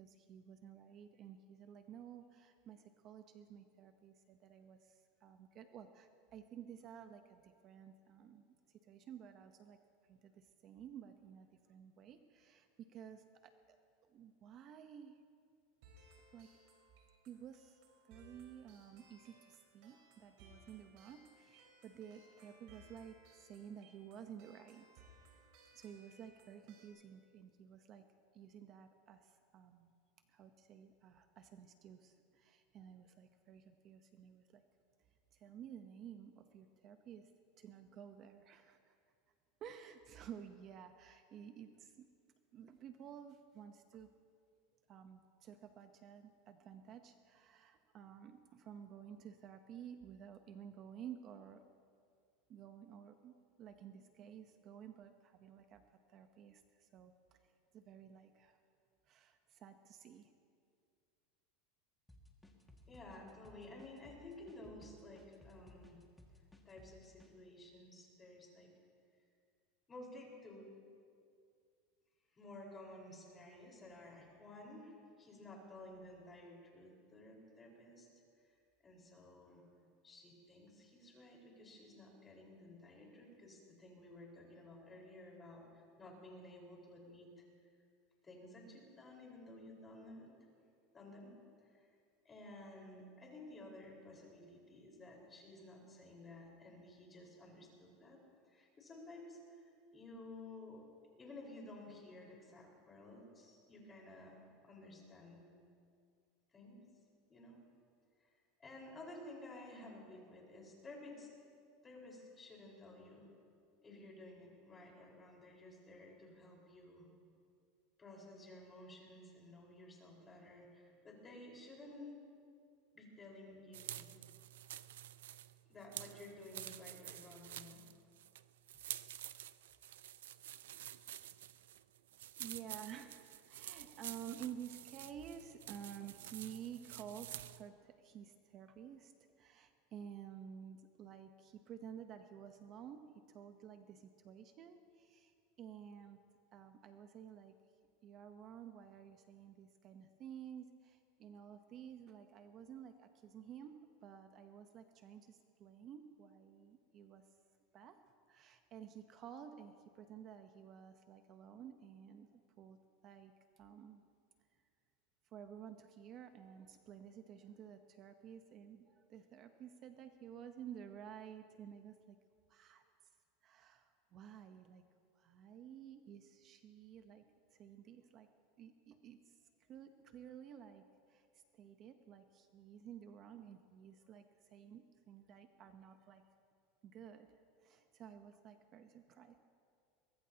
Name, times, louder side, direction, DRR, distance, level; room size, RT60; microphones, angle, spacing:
voice 1, 0.0-8.6 8.8-9.8 10.0-13.8 14.1-15.2 16.3-16.5 17.3-17.8 18.1-25.5 25.7-28.0 28.3-29.9 30.3-34.6 35.3-37.3 37.6-39.0 39.6-42.1 42.5-44.1 44.9-51.6 52.5-57.4 57.7-58.6 59.1-60.3 132.4-139.1 139.4-143.0 143.3-146.2 146.5-147.5 148.0-157.2 157.7-162.8 163.0-164.0 165.3-172.2 172.5-172.8 173.4-174.8 175.2-177.2 177.5-178.3 178.6-179.3 179.7-186.2 186.8-187.3 187.6-189.4, right 9 dB, 40° right, 7 dB, 0.9 m, -53 dB
sound 1, 15.8-26.9, right 2 dB, 65° right, 4.8 m, -64 dB
sound 2, 62.1-67.3, left 1 dB, 5° left, 2.0 m, -60 dB
voice 2, 62.9-66.0 66.6-68.7 69.9-70.7 72.4-78.1 78.5-78.6 78.8-79.7 80.0-87.4 88.2-90.3 90.9-91.4 91.7-91.9 92.2-100.8 101.2-104.4 104.6-105.5 106.5-106.8 107.3-107.6 108.2-108.3 108.6-111.3 111.8-113.3 113.8-117.1 118.0-122.2 122.9-124.0 125.7-127.8, left 2 dB, 20° left, -2 dB, 4.6 m, -54 dB
sound 3, 123.7-137.7, right 13 dB, 85° right, 0.4 m, -50 dB
23.0 x 19.5 x 2.9 m, 2.3 s
supercardioid pair, 125°, 0 cm